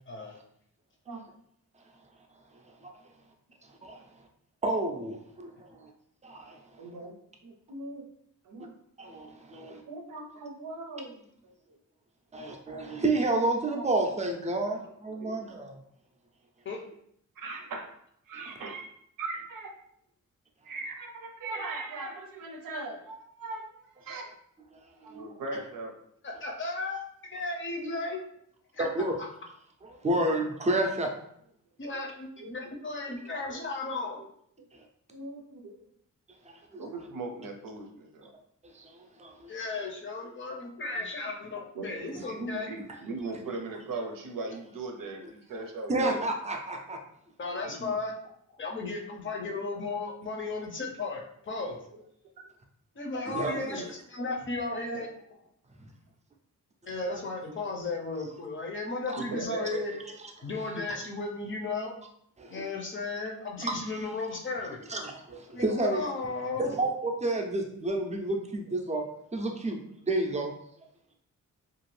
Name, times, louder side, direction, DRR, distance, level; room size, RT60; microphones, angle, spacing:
voice 1, 0.1-0.4 16.6-16.8 26.2-27.0 27.3-28.2 28.7-28.9 31.8-34.2 39.5-42.7 47.4-48.1 48.6-51.8 52.9-55.1 56.9-59.9 60.4-61.9 62.5-64.8 65.5-66.7, left 3 dB, 40° left, 0 dB, 0.6 m, -35 dB
voice 2, 2.5-2.9 3.6-4.3 4.6-5.9 6.2-6.9 9.0-9.8 12.3-15.8 18.3-18.4 24.1-24.2 24.7-25.3 28.8-29.1 29.8-31.1 34.7-34.8 36.4-36.8 38.6-39.5 43.3-43.4 45.9-47.0 53.3-53.5 55.8-55.9 57.1-57.2 59.1-59.2 60.6-60.8 62.4-62.7 63.7-63.8 64.9-66.0 66.6-69.0 69.3-69.8 70.0-70.5, right 2 dB, 20° right, 2 dB, 0.5 m, -31 dB
voice 3, 6.8-7.2 7.4-8.1 8.4-8.7 9.6-11.2 11.4-11.5 13.8-13.9 15.2-15.4 17.4-17.9 18.3-18.8 19.2-19.8 20.6-23.7 24.0-24.3 25.0-25.9 32.4-32.7 33.5-33.6 34.6-34.7 35.1-35.8 36.8-38.3 40.9-41.0 41.7-46.2 47.6-47.9 53.1-53.9 59.2-60.0, right 3 dB, 85° right, 3 dB, 0.6 m, -39 dB
2.7 x 2.5 x 3.2 m, 0.70 s
wide cardioid pair, 125°, 32 cm